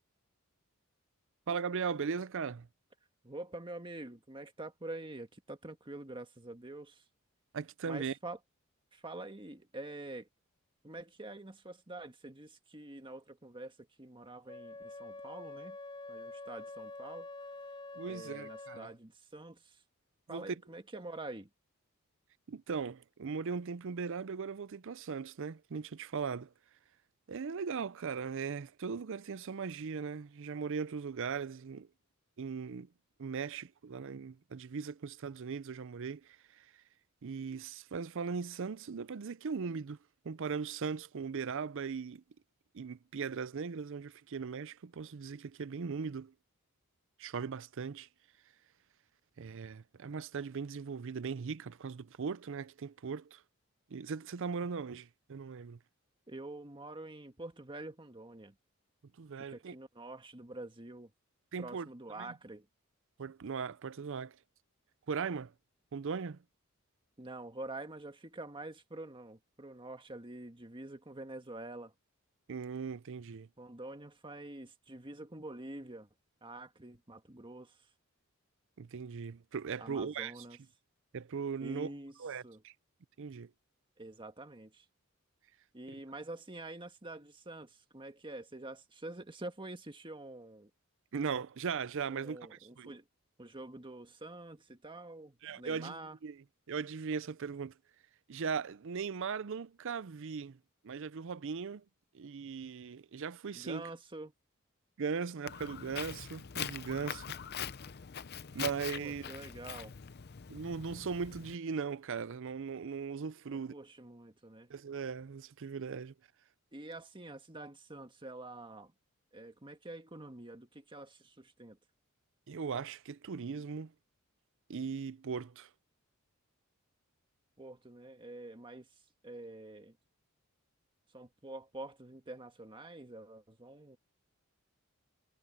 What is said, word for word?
Fala, Gabriel, beleza, cara? Opa, meu amigo, como é que tá por aí? Aqui tá tranquilo, graças a Deus. Aqui Mas também. fala, fala aí, é, como é que é aí na sua cidade? Você disse que na outra conversa que morava em, em São Paulo, né? Aí no estado de São Paulo, Pois é, é, na cara. cidade de Santos. Fala aí, Voltei. como é que é morar aí? Então, eu morei um tempo em Uberaba e agora eu voltei pra Santos, né? Que nem tinha te falado. É legal, cara. É, todo lugar tem a sua magia, né? Já morei em outros lugares, em, em México, lá na, na divisa com os Estados Unidos, eu já morei. E mas falando em Santos, dá pra dizer que é úmido. Comparando Santos com Uberaba e, e Piedras Negras, onde eu fiquei no México, eu posso dizer que aqui é bem úmido. Chove bastante. É uma cidade bem desenvolvida, bem rica por causa do porto, né? Aqui tem porto. E você você tá morando onde? Eu não lembro. Eu moro em Porto Velho, Rondônia. Porto Fica Velho. aqui Tem, no norte do Brasil, tem porto próximo do também? Acre. Porto, no, A- Porto do Acre. Roraima? Rondônia? Não, Roraima já fica mais pro, no, pro norte ali, divisa com Venezuela. Hum, entendi. Rondônia faz divisa com Bolívia, Acre, Mato Grosso, Entendi. Pro- É pro oeste. Amazonas. É pro Isso, noroeste. Entendi. exatamente. E mas assim, aí na cidade de Santos, como é que é? Você já, você já foi assistir um, Não, já, já, mas nunca mais um, um, fui. fu- um jogo do Santos e tal? Eu Neymar? adivinhei. Eu adivinhei essa pergunta. Já, Neymar nunca vi, mas já vi o Robinho e já fui sim. Ganso? Ganso, na época do Ganso, do Ganso. Pô, Mas que legal. não, não sou muito de ir, não, cara. Não, não, não Não usufruo curte muito, né? desse, é, desse privilégio. E assim, a cidade de Santos, ela, é, como é que é a economia? Do que que ela se sustenta? Eu acho que é turismo e Porto. Porto, né? É, mas é, são por- portos internacionais, elas vão.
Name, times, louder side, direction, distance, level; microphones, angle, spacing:
voice 1, 1.5-2.7 7.5-8.2 17.9-18.9 20.3-20.5 22.5-26.5 27.3-31.9 32.4-32.9 33.2-36.7 37.2-40.0 40.2-42.2 42.7-46.3 47.2-48.1 49.4-53.4 53.9-55.8 59.2-59.8 61.5-61.9 62.2-62.3 63.2-64.4 65.1-65.5 65.9-66.4 72.5-73.5 78.8-80.4 81.1-81.9 82.2-82.7 83.2-83.5 85.9-86.0 91.1-92.9 95.4-97.7 98.3-100.6 100.8-101.8 102.1-103.8 105.0-107.3 108.5-109.3 110.5-113.7 114.7-116.1 122.5-123.9 124.7-125.7, right 5 dB, 60° right, 0.5 m, -39 dB
voice 2, 3.2-7.0 7.9-8.4 8.9-10.3 10.8-15.8 16.1-17.3 18.1-19.8 20.3-21.5 56.3-58.5 59.5-61.1 61.6-62.6 67.2-71.9 73.6-76.1 76.4-77.7 79.8-80.6 81.6-82.1 82.4-82.6 84.0-84.8 85.7-90.7 92.1-93.0 93.4-96.2 103.5-104.3 109.0-109.9 113.5-114.7 116.7-118.9 119.3-121.8 127.6-128.9 129.2-129.9 131.1-134.0, right 2 dB, 25° right, 1.7 m, -46 dB
Wind instrument woodwind instrument, 14.5-19.0, left 2 dB, 25° left, 2.1 m, -46 dB
Walk footsteps, 105.5-111.6, left 8 dB, 50° left, 0.6 m, -43 dB
head